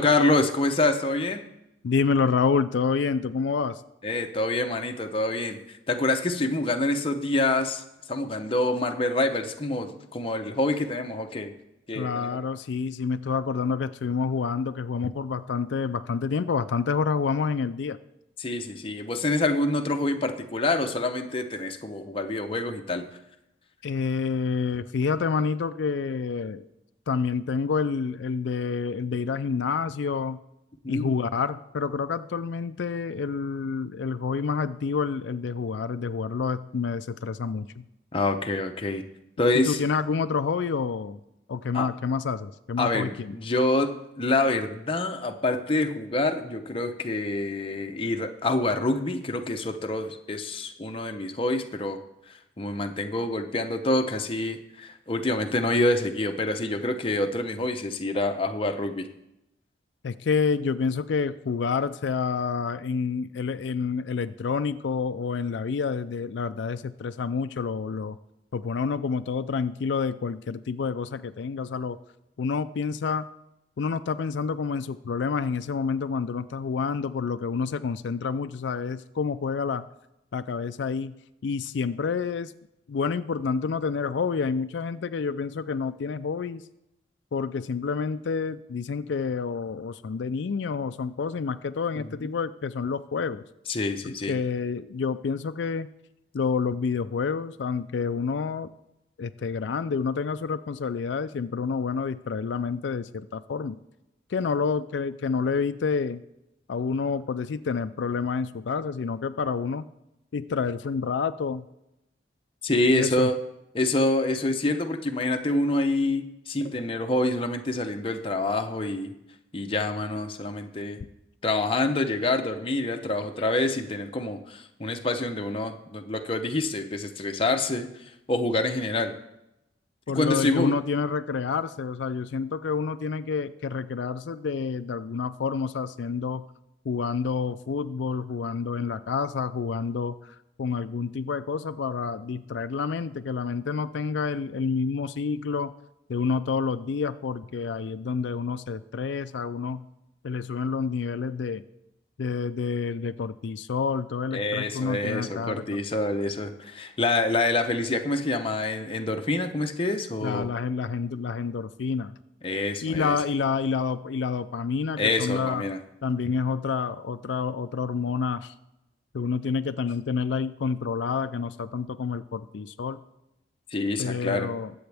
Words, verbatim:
Carlos, ¿cómo estás? ¿Todo bien? Dímelo, Raúl, ¿todo bien? ¿Tú cómo vas? Eh, todo bien, manito, todo bien. ¿Te acuerdas que estuvimos jugando en estos días? Estamos jugando Marvel Rivals, como, como el hobby que tenemos, ¿o qué? ¿Qué tenemos? Claro, sí, sí, me estoy acordando que estuvimos jugando, que jugamos por bastante, bastante tiempo, bastantes horas jugamos en el día. Sí, sí, sí. ¿Vos tenés algún otro hobby particular o solamente tenés como jugar videojuegos y tal? Eh, fíjate, manito, que también tengo el, el de, el de ir al gimnasio y Mm. jugar, pero creo que actualmente el, el hobby más activo, el, el de jugar, el de jugarlo me desestresa mucho. Ah, ok, ok. ¿Y tú tienes Entonces, algún otro hobby o, o qué más, qué más haces? ¿Qué a más hobby ver, tienes? yo la verdad, aparte de jugar, yo creo que ir a jugar rugby, creo que es otro, es uno de mis hobbies, pero como me mantengo golpeando todo, casi últimamente no he ido de seguido, pero sí, yo creo que otro de mis hobbies es ir a, a jugar rugby. Es que yo pienso que jugar, sea en, ele- en electrónico o en la vida, de- de- la verdad desestresa mucho, lo, lo, lo pone a uno como todo tranquilo de cualquier tipo de cosa que tenga. O sea, lo, uno piensa, uno no está pensando como en sus problemas en ese momento cuando uno está jugando, por lo que uno se concentra mucho, o sea, es como juega la, la cabeza ahí. Y siempre es bueno, importante uno tener hobby. Hay mucha gente que yo pienso que no tiene hobbies porque simplemente dicen que o, o son de niños o son cosas, y más que todo en este Ujú. tipo de que son los juegos. Sí, sí, sí. Porque yo pienso que lo- los videojuegos, aunque uno esté grande, uno tenga sus responsabilidades, siempre uno bueno distraer la mente de cierta forma. Que no lo, que, que no le evite a uno, por decir, tener problemas en su casa, sino que para uno distraerse un rato Sí, y eso. eso, eso, eso es cierto, porque imagínate uno ahí sin tener hobby, solamente saliendo del trabajo y, y ya, mano, solamente trabajando, llegar, dormir, ir al trabajo otra vez, sin tener como un espacio donde uno, lo que vos dijiste, desestresarse o jugar en general. Y Por cuando lo de que uno estuvimos, tiene que recrearse, o sea, yo siento que uno tiene que, que recrearse de, de alguna forma, o sea, haciendo, jugando fútbol, jugando en la casa, jugando con algún tipo de cosa para distraer la mente, que la mente no tenga el, el mismo ciclo de uno todos los días, porque ahí es donde uno se estresa, uno se le suben los niveles de, de, de, de cortisol, todo el estrés que eso, uno tiene eso, cada rato. cortisol, eso. La, la de la felicidad, ¿cómo es que se llama? ¿En- ¿Endorfina? ¿Cómo es que es? la, las, O las, end- las endorfinas. eso, Y la, eso, y la, y la, dop- y la dopamina, que son eso, la, mira. también es otra, otra, otra hormona que uno tiene que también tenerla ahí controlada, que no sea tanto como el cortisol. Sí, Isa, claro. Pero,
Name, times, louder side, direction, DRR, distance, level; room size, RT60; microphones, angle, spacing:
voice 1, 0.0-1.5 4.0-7.8 8.1-11.5 11.9-12.4 18.4-23.1 30.8-31.1 38.1-39.0 39.4-39.8 41.7-41.9 42.8-52.0 52.3-59.1 92.0-92.3 93.7-94.3 112.6-113.4 113.7-119.1 119.5-121.0 121.4-129.1 130.1-130.7 154.3-160.5 162.4-163.2 165.0-165.8 173.7-174.5, left 2 dB, 30° left, 5 dB, 0.7 m, -26 dB
voice 2, 1.8-3.8 11.9-18.0 23.8-26.7 27.1-30.4 30.9-37.9 39.5-41.2 41.5-43.4 60.0-68.2 68.5-72.0 72.4-73.3 73.8-79.9 80.3-81.2 81.4-82.5 82.9-86.6 87.3-93.4 94.0-95.9 96.3-98.7 99.2-103.8 104.3-106.2 106.7-109.8 110.3-111.6 112.9-113.3 123.4-123.5 130.1-136.4 136.9-145.7 146.1-149.8 150.2-151.6 152.2-155.7 160.2-162.1 162.8-165.6 166.0-168.5 169.1-173.0 174.0-174.7, left 5 dB, 75° left, 11 dB, 0.4 m, -28 dB
21.5 x 7.9 x 3.4 m, 0.88 s
head